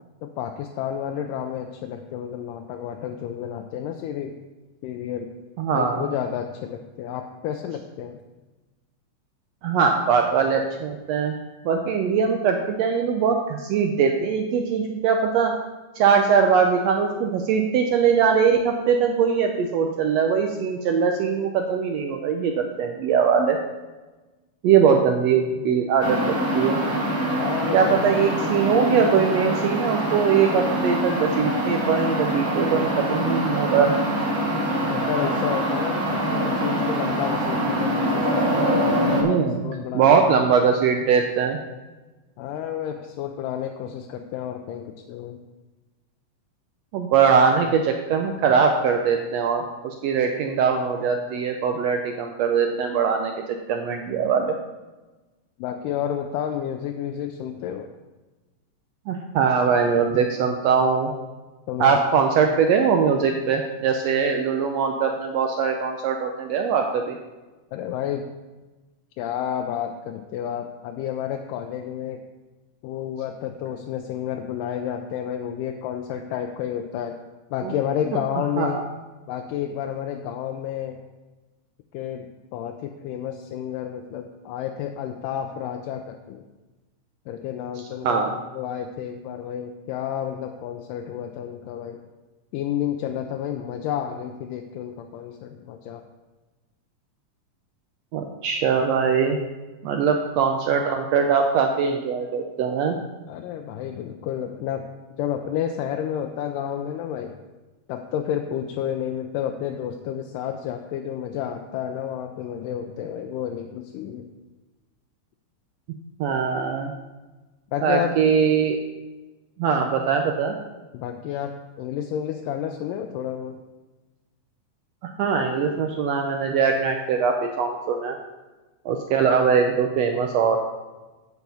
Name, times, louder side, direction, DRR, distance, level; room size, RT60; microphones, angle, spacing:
voice 1, 0.2-4.3 4.8-5.3 5.7-8.2 27.4-27.9 34.9-38.9 39.3-40.2 42.4-45.4 55.6-57.9 61.7-62.0 67.7-68.2 69.2-72.2 72.8-77.2 77.5-78.8 79.3-81.0 81.9-86.4 87.3-92.0 92.5-96.0 103.3-104.9 105.2-107.4 107.9-114.3 117.7-118.2 120.9-121.5 121.8-123.6, left 9 dB, 85° left, 4 dB, 2.2 m, -30 dB
voice 2, 5.6-6.1 9.6-11.3 11.6-15.5 16.0-23.6 24.6-26.8 27.7-33.9 39.1-39.6 39.9-41.6 46.9-53.3 53.7-54.5 59.1-61.1 61.8-67.2 77.6-77.7 78.6-78.8 88.0-88.3 98.1-99.4 99.8-103.0 116.2-116.9 117.8-118.8 119.6-120.5 125.0-128.2 128.8-130.6, right 6 dB, 90° right, 4 dB, 1.5 m, -21 dB
sound 1, 26.0-39.2, equal, 35° right, 1.9 m, -24 dB
9.1 x 7.9 x 4.2 m, 1.2 s
omnidirectional pair, 3.7 m